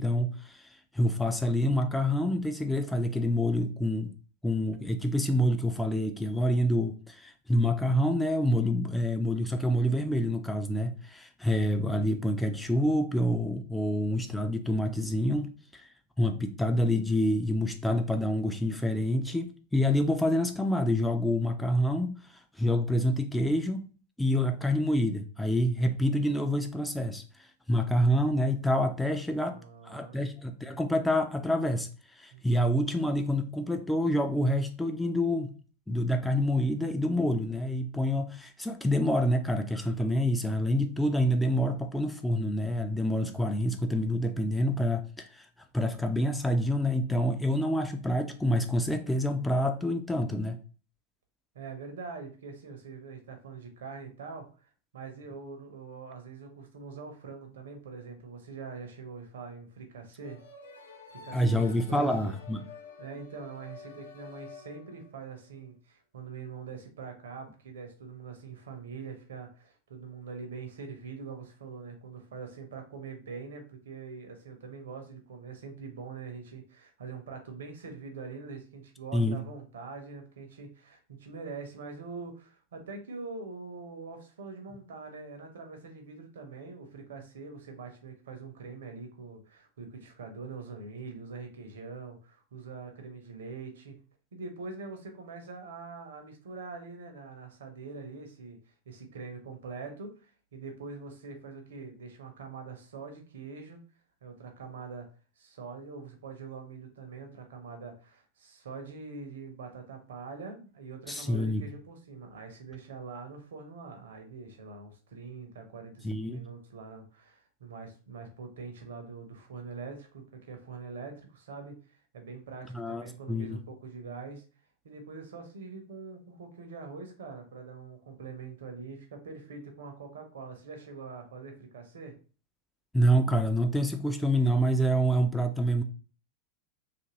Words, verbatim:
Então, eu faço ali um macarrão, não tem segredo, faz aquele molho com, com é tipo esse molho que eu falei aqui agora do, do macarrão, né? O molho, é, molho, só que é o molho vermelho no caso, né? É, ali põe ketchup ou, ou um extrato de tomatezinho, uma pitada ali de, de mostarda para dar um gostinho diferente. E ali eu vou fazendo as camadas, jogo o macarrão, jogo presunto e queijo e a carne moída. Aí repito de novo esse processo. Macarrão, né, e tal, até chegar, até, até completar a travessa. E a última ali, quando completou, eu jogo o resto todinho do, do, da carne moída e do molho, né? E ponho. Só que demora, né, cara? A questão também é isso. Além de tudo, ainda demora para pôr no forno, né? Demora uns quarenta cinquenta minutos, dependendo, para para ficar bem assadinho, né? Então, eu não acho prático, mas com certeza é um prato em tanto, né? É verdade, porque assim, você, a gente tá falando de carne e tal, mas eu, eu- às vezes eu costumo usar o frango também, por exemplo. Você já, já chegou a ouvir falar em fricassê? Ah, Fricassê já de ouvi frango? falar. ma- É, então, é uma receita que minha mãe sempre faz assim, quando meu irmão desce pra cá, porque desce todo mundo assim em família, fica todo mundo ali bem servido, igual você falou, né? Quando faz assim pra comer bem, né? Porque assim, eu também gosto de comer, é sempre bom, né? A gente fazer um prato bem servido ali, né? Do jeito que a gente gosta, dá Sim, vontade, né? Porque a gente, a gente merece, mas o. Até que o, o Alves falou de montar, né? É na travessa de vidro também, o fricassê, você bate meio que faz um creme ali com o liquidificador, né? Usa milho, usa requeijão, usa creme de leite. E depois, né, você começa a, a misturar ali, né, na, na assadeira ali, esse, esse creme completo. E depois você faz o quê? Deixa uma camada só de queijo, aí outra camada só, de- ou você pode jogar o milho também, outra camada só de, de batata palha e outra camada de sim, queijo por cima. Aí se deixa lá no forno lá, aí deixa lá uns trinta quarenta e cinco sim. minutos lá no mais, mais potente lá do, do forno elétrico, que aqui é forno elétrico, sabe? É bem prático Ah, também, economiza um sim. pouco de gás. E depois é só servir com, com um pouquinho de arroz, cara, para dar um complemento ali e fica perfeito com a Coca-Cola. Você já chegou a fazer fricassê? Não, cara, não tenho esse costume não, mas é um, é um prato também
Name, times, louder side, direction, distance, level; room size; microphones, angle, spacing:
voice 1, 0.0-4.1 4.4-15.9 16.2-23.9 24.2-27.2 27.7-29.6 29.8-35.6 35.9-45.5 45.7-50.6 61.3-62.6 79.1-79.4 111.1-111.6 116.0-116.4 122.7-123.6 132.9-135.8, equal, 5° left, 0.3 m, -27 dB
voice 2, 29.5-30.3 32.3-32.4 51.5-54.7 54.9-60.4 61.1-62.3 63.0-94.0 94.3-98.6 98.9-103.8 104.2-105.1 105.4-124.4 124.8-132.2, right 4 dB, 60° right, 0.6 m, -44 dB
sound 1, 60.2-65.3, left 5 dB, 65° left, 0.8 m, -49 dB
2.5 x 2.5 x 2.9 m
figure-of-eight pair, 90°, 0 cm